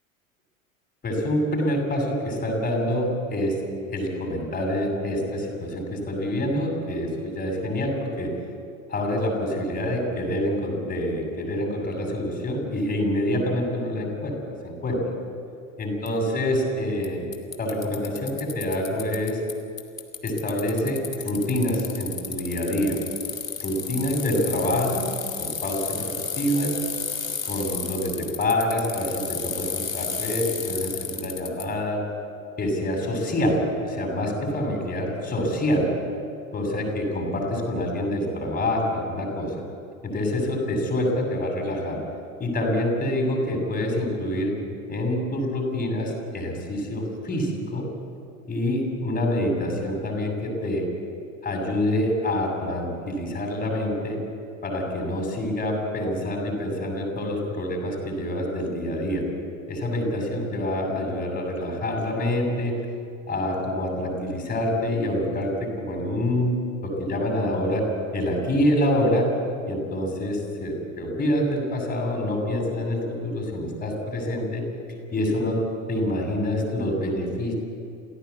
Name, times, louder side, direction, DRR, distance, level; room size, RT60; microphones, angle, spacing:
voice 1, 1.0-3.6 3.9-8.3 8.9-15.1 15.8-17.3 17.6-19.4 20.2-23.0 23.6-25.1 25.4-26.7 27.5-32.0 32.6-35.9 36.5-39.5 40.0-42.0 42.4-44.5 44.9-47.8 48.5-50.8 51.4-54.2 54.6-59.2 59.7-62.8 63.3-66.5 66.8-67.9 68.1-69.3 69.7-74.6 75.1-75.6 75.9-77.5, left 1 dB, 20° left, 1 dB, 7.2 m, -26 dB
Bicycle, 16.1-16.2 17.0-17.1 17.3-19.5 19.8-31.7, left 6 dB, 80° left, 2.1 m, -32 dB
27.5 x 17.0 x 8.4 m, 2.5 s
figure-of-eight pair, 85°, 40 cm